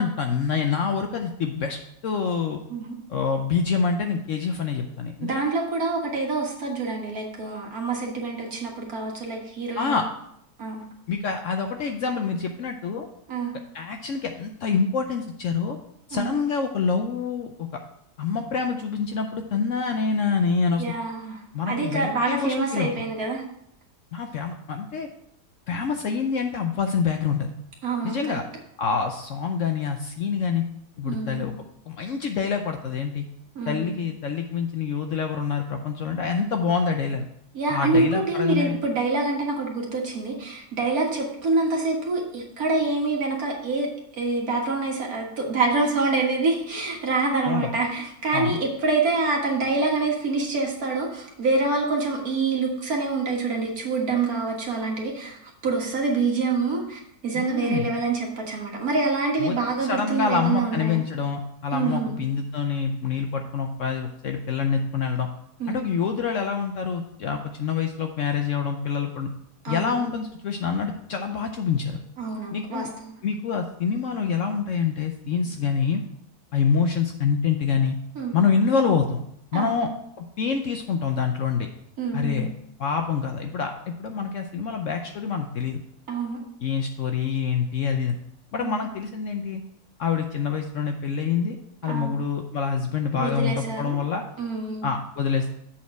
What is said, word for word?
అంటాను. నే నా వరకు అది ది బెస్ట్ ఆహ్, బీజీఎం అంటే నేను 'కేజీఎఫ్' అనే చెప్తాను. ఎందుకంటే దాంట్లో కూడా ఒకటేదో వస్తది చూడండి. లైక్ అమ్మ సెంటిమెంట్ వచ్చినప్పుడు కావచ్చు, లైక్ ఆ! హీరోయిన్ ఆ! మీకు అ అదొకటే ఎగ్జాంపుల్ మీరు చెప్పినట్టు ఆ! యాక్షన్‌కి ఎంత ఇంపార్టెన్స్ ఇచ్చారో, హ్మ్. సడెన్‌గా ఒక లవ్ ఒక అమ్మ ప్రేమ చూపించినప్పుడు 'తన్నానే నానే' అనొస్తది. యాహ్! మనకి అది క వెంటనే బాగా ఫేమస్ ఎమోషనల్ అయిపోయింది కదా! ఆ! ఫేమ అంటే ఫేమస్ అయింది అంటే అవ్వాల్సిన బ్యాక్‌గ్రౌండ్ అది. ఆ! నిజంగా కరెక్ట్. ఆ సాంగ్ గాని, ఆ సీన్ గాని ఇప్పుడు హ్మ్. తల్లి ఒక ఒక మంచి డైలాగ్ పడతది. ఏంటి హ్మ్. తల్లికి తల్లికి మించిన యోధులెవరున్నారు ప్రపంచంలో అంటే ఎంత బావుంది ఆ డైలాగ్. యాహ్! ఆ అండ్ డైలాగ్ ఇంకోటి మీరు పడగానే ఇప్పుడు డైలాగ్ అంటే నాకొకటి గుర్తొచ్చింది. డైలాగ్ చెప్తున్నంత సేపు ఎక్కడ ఏమి వెనక ఏ ఏ బ్యాక్‌గ్రౌండ్ నాయిస్ ఆహ్, తు బ్యాక్‌గ్రౌండ్ సౌండ్ అనేది రాదనమాట. ఉండదు. కానీ అవును. ఎప్పుడైతే అతను డైలాగ్ అనేది ఫినిష్ చేస్తాడో, వేరే వాళ్ళు కొంచెం ఈ లుక్స్ అనేవి ఉంటాయి చూడండి. చూడడం కావచ్చు అలాంటివి. అప్పుడొస్తది బీజీఎమ్ నిజంగా వేరే హ్మ్. లెవెల్ అని చెప్పొచ్చనమాట. మరి అలాంటివి వచ్చి బాగా సడెన్‌గా ఆళ్ళ అమ్మ గుర్తున్నవేమన్నా ఉన్నాయా? కనిపించడం, ఆళ్ళ అమ్మ ఒక హ్మ్. బిందెతోని నీళ్ళు పట్టుకొని ఒక ప ఒక సైడ్ పిల్లని ఎత్తుకొని ఎళ్ళడం. అంటే హ్మ్. ఒక యోధురాలు ఎలా ఉంటారు? ఆహ్, ఒక చిన్న వయసులో మ్యారేజ్ అవ్వడం, పిల్లలు పుట్టడం. ఎలా అవును. ఉంటుంది సిట్యుయేషన్ అన్నట్టు చాలా బా చూపించారు. అవునవును. మీకు, వాస్తవం. మీకు ఆ సినిమాలో ఎలా ఉంటాయంటే సీన్స్ గాని, ఆ ఎమోషన్స్ కంటెంట్ గాని, హ్మ్. మనం ఇన్వాల్వ్ అవుతాం. మనం అవును. ఒక పెయిన్ తీసుకుంటాం దాంట్లో నుండి. హ్మ్. అరే! హ్మ్. పాపం కదా! ఇప్పుడు ఆహ్, ఇప్పుడు మనకి ఆ సినిమాలో బ్యాక్ స్టోరీ మనకు తెలీదు. అవును. ఏం స్టోరీ ఏంటి అది ఇది. బట్ మనకు తెలిసిందేంటి? ఆవిడకి చిన్న వయసులోనే పెళ్లయింది. ఆళ్ళ ఆ! మొగుడు వాళ్ళ హస్బెండ్ బాగా వదిలేసారు. ఉండకపోవడం వల్ల హ్మ్. ఆ! వదిలేసారు.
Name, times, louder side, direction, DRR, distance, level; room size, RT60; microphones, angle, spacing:
voice 1, 0.0-2.6 3.1-5.4 9.8-10.0 11.1-13.1 13.7-15.8 16.1-17.7 18.2-20.8 21.5-22.9 24.1-25.1 25.7-27.5 28.0-28.4 28.8-30.6 31.0-31.5 31.9-33.2 33.7-37.3 37.7-38.8 47.5-47.7 48.3-48.6 57.3-57.9 59.4-65.3 65.7-69.3 69.7-72.0 72.5-72.9 73.2-76.0 76.5-78.0 78.3-79.2 79.5-79.9 80.2-81.7 82.1-82.5 82.8-85.8 86.6-88.1 88.5-89.6 90.0-91.6 91.8-94.2 94.8-95.5, left 6 dB, 65° left, 5 dB, 0.8 m, -26 dB
voice 2, 5.2-10.0 10.6-10.8 13.3-13.5 16.1-16.3 20.8-23.4 27.8-28.2 31.0-31.5 33.6-34.0 37.5-43.9 44.2-55.4 55.6-61.0 61.7-62.1 65.6-65.8 69.6-70.1 72.2-73.1 78.2-78.4 79.5-79.9 82.0-82.5 86.1-86.4 88.6-88.8 91.9-92.2 93.1-94.0 94.4-94.9, right 3 dB, 60° right, -1 dB, 2.0 m, -26 dB
7.5 x 4.4 x 5.9 m, 0.73 s
omnidirectional pair, 1.8 m